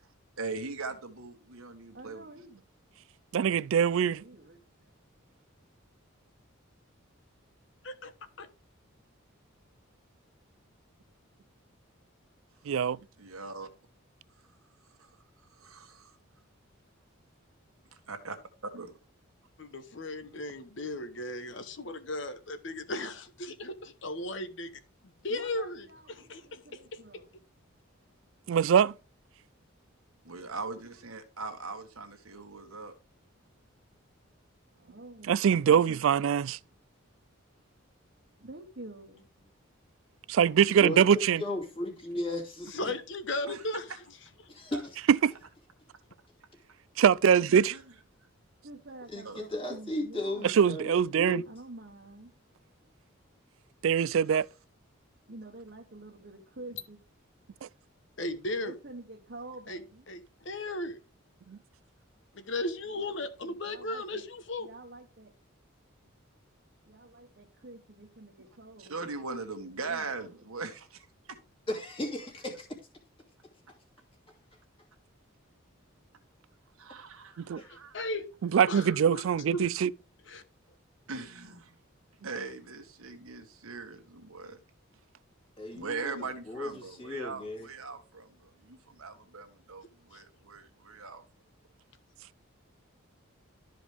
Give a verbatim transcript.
Hey, he got the boot. We don't need to play with him. That nigga dead weird. Yo. Yo. I, I, I, the friend named Derek, gang. I swear to God, that nigga, a white nigga. Derek. What's up? Well, I was just saying, I, I was trying to see who was up. I seen Dovey fine ass. Thank you. It's like, bitch, you got a double chin. Yo, freaky ass. It's like, you got it. Chopped ass bitch. That shit was, it was Darren. I don't mind. Darren said that. You know, they like a little bit of cushion. Hey, Darren. It's gonna get cold. Hey, hey, Darren. Nigga, that's you on that on the background. That's you, fool. Y'all like that. Y'all like that cushion. It's gonna get cold. Shorty, one of them guys. What? Black nigga jokes. I don't get this shit. Hey, this shit gets serious, boy. Hey, where everybody from? Where y'all, where y'all from? Bro? You from Alabama, though? Where, where, where y'all from?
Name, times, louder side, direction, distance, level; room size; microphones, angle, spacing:
voice 1, 0.4-2.3 13.2-13.7 14.9-15.2 15.6-16.2 18.1-18.4 18.7-18.9 30.2-33.0 43.5-43.6 44.7-44.8 47.7-47.8 49.2-49.4 68.8-71.4 76.8-78.0 81.1-81.8 82.2-84.6 85.7-91.2, right 4 dB, 90° right, 1.6 m, -40 dB
voice 2, 1.9-2.6 3.9-4.6 25.3-27.4 30.6-30.7 34.7-35.4 35.7-36.0 36.6-36.7 38.4-39.2 48.6-50.6 51.4-52.3 52.8-52.9 55.3-57.0 58.6-60.1 62.8-63.1 63.4-64.2 64.6-65.3 66.8-69.0 69.9-70.5 76.1-76.2, right 2 dB, 50° right, 1.3 m, -48 dB
voice 3, 3.3-4.2 12.7-13.0 28.5-28.9 35.3-36.6 40.3-41.4 45.2-45.3 47.0-47.8 50.4-51.4 53.8-54.5 61.5-61.6 77.5-77.6 78.5-79.9, right 8 dB, 70° right, 0.3 m, -23 dB
voice 4, 19.6-24.7 25.0-25.9 26.3-27.0 42.7-43.9 58.2-58.7 59.7-59.8 60.1-61.0 62.4-64.7 77.6-78.3 78.7-79.6 80.3-80.4 90.1-90.2, left 2 dB, 60° left, 1.1 m, -36 dB
voice 5, 40.8-42.9 44.5-45.0 49.1-51.4 71.7-72.7 77.5-77.7 85.6-86.1 86.5-87.7, left 1 dB, 25° left, 2.4 m, -36 dB
13.0 x 5.1 x 3.4 m
head